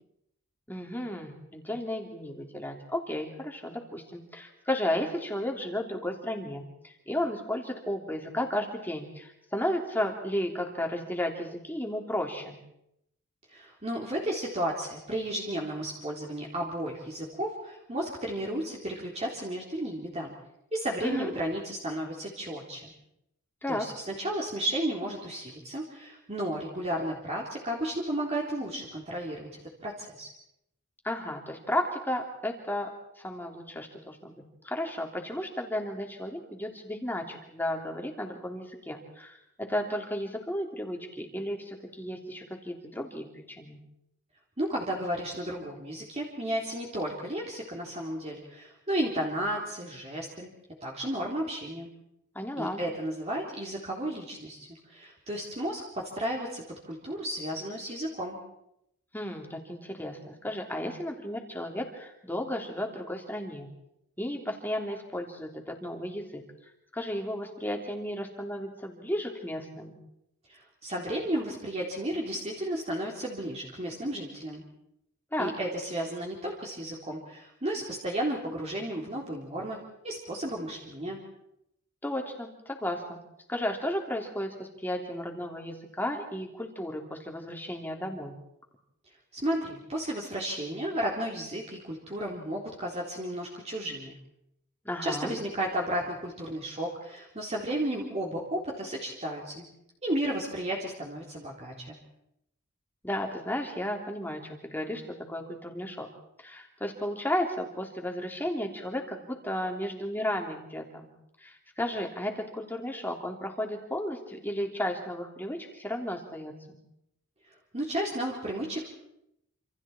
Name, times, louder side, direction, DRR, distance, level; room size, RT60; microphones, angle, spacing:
voice 1, 0.7-12.6 21.0-21.3 23.6-23.8 31.0-32.9 33.2-43.8 52.3-52.8 59.1-63.7 64.2-66.4 66.9-69.9 75.3-75.5 82.0-83.2 83.5-88.3 94.8-95.3 103.0-106.1 106.4-111.1 111.4-116.8, left 1 dB, 10° left, 2 dB, 3.2 m, -34 dB
voice 2, 13.5-20.3 20.7-22.9 23.7-30.3 44.6-50.5 50.8-51.9 52.6-58.4 70.5-74.6 75.4-79.8 80.0-81.2 89.3-94.2 95.0-99.6 100.0-102.0 117.7-118.9, right 1 dB, 30° right, -2 dB, 3.6 m, -33 dB
28.0 x 27.5 x 4.5 m, 0.80 s
head